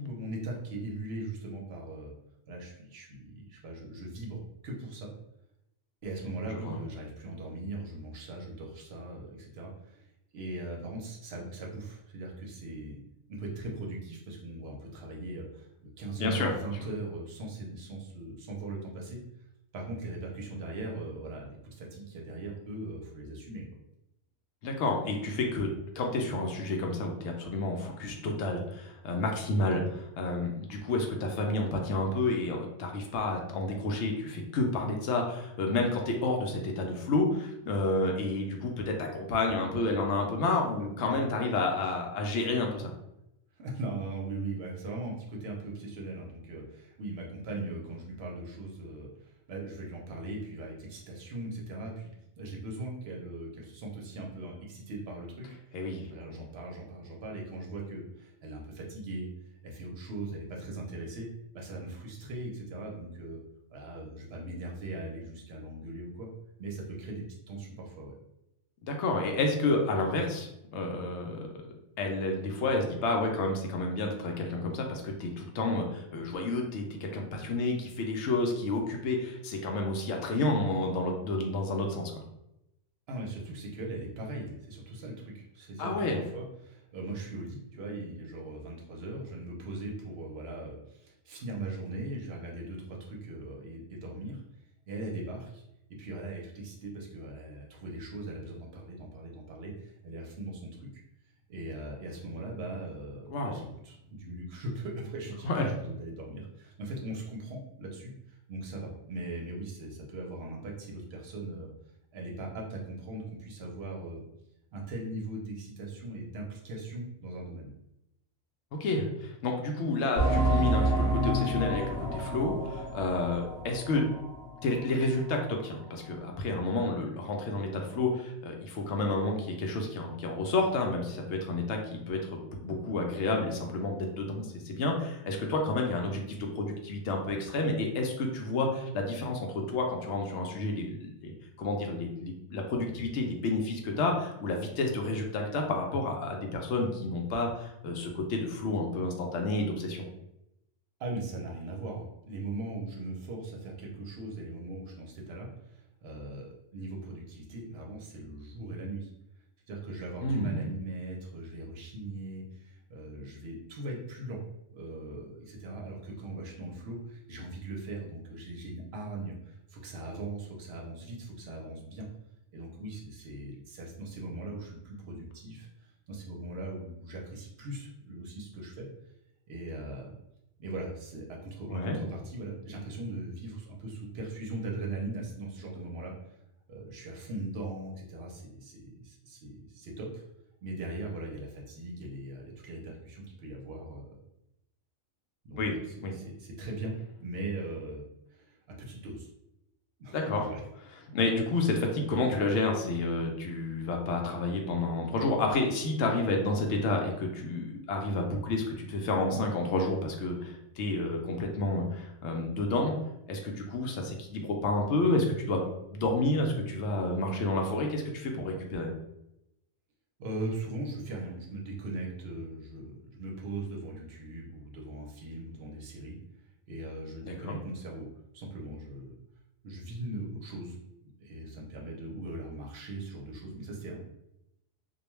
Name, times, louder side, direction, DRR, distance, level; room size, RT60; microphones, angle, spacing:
voice 1, 0.0-2.1 2.5-5.1 6.0-10.1 10.3-13.0 13.3-15.7 16.0-19.2 19.7-23.6 41.0-41.1 41.8-41.9 43.6-52.1 52.4-55.5 56.0-59.3 59.6-61.3 61.5-63.4 63.7-66.3 66.6-68.1 83.1-94.4 94.9-95.6 96.0-100.9 101.5-111.7 112.1-114.2 114.7-117.7 142.8-143.1 151.0-159.1 159.7-164.4 164.7-172.1 172.5-178.9 179.5-180.2 180.6-186.4 186.7-190.2 190.6-194.2 195.4-195.8 196.1-199.3 200.0-200.6 220.2-226.2 226.7-228.1 228.3-229.2 229.6-234.0, right 2 dB, 60° right, -1 dB, 0.8 m, -39 dB
voice 2, 16.2-16.5 24.6-42.9 55.7-56.4 68.8-71.5 72.0-82.1 85.8-86.2 103.3-103.5 105.4-105.7 118.7-124.1 124.6-141.3 141.6-150.1 160.2-160.6 181.7-182.0 195.6-195.8 196.0-196.1 200.1-200.5 201.1-212.9 213.3-215.6 215.9-218.9 227.2-227.6, left 2 dB, 70° left, 2 dB, 0.8 m, -30 dB
sound 1, 120.2-124.4 124.8-124.9 125.4-125.5, right 1 dB, 20° right, 0.7 m, -29 dB
2.3 x 2.2 x 3.0 m, 0.84 s
omnidirectional pair, 1.3 m